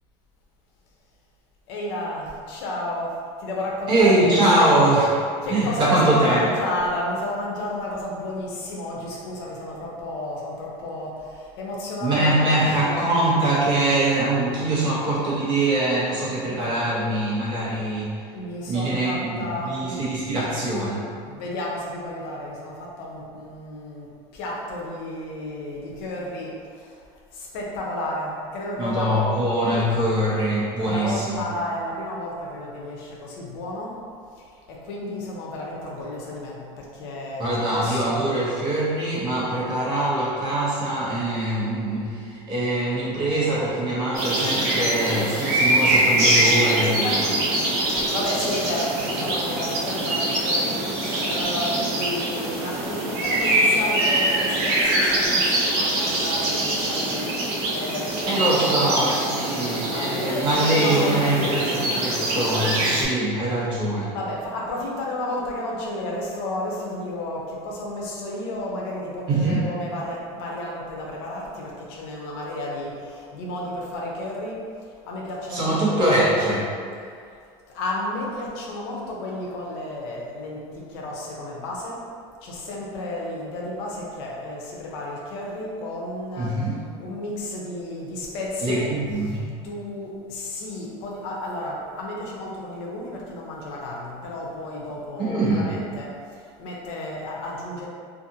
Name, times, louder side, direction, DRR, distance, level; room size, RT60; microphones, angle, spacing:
voice 1, 1.7-4.4 5.4-13.0 18.3-20.0 21.2-29.3 30.8-34.0 34.4-38.3 46.8-58.4 58.8-61.7 64.1-76.1 77.2-77.4 77.7-82.0 82.4-86.6 87.0-88.8 89.3-97.9, left 1 dB, 75° left, -3 dB, 0.6 m, -32 dB
voice 2, 3.9-5.1 5.5-6.5 12.0-18.1 18.7-21.1 28.8-31.4 37.4-47.2 58.3-64.1 69.3-69.7 75.5-76.7 86.4-86.8 88.6-89.5 95.2-95.7, right 1 dB, 35° right, -7 dB, 0.8 m, -23 dB
sound 1, 44.1-63.0, right 1 dB, 70° right, 0.7 m, -23 dB
2.6 x 2.5 x 2.7 m, 2.2 s
cardioid pair, 160°, 13 cm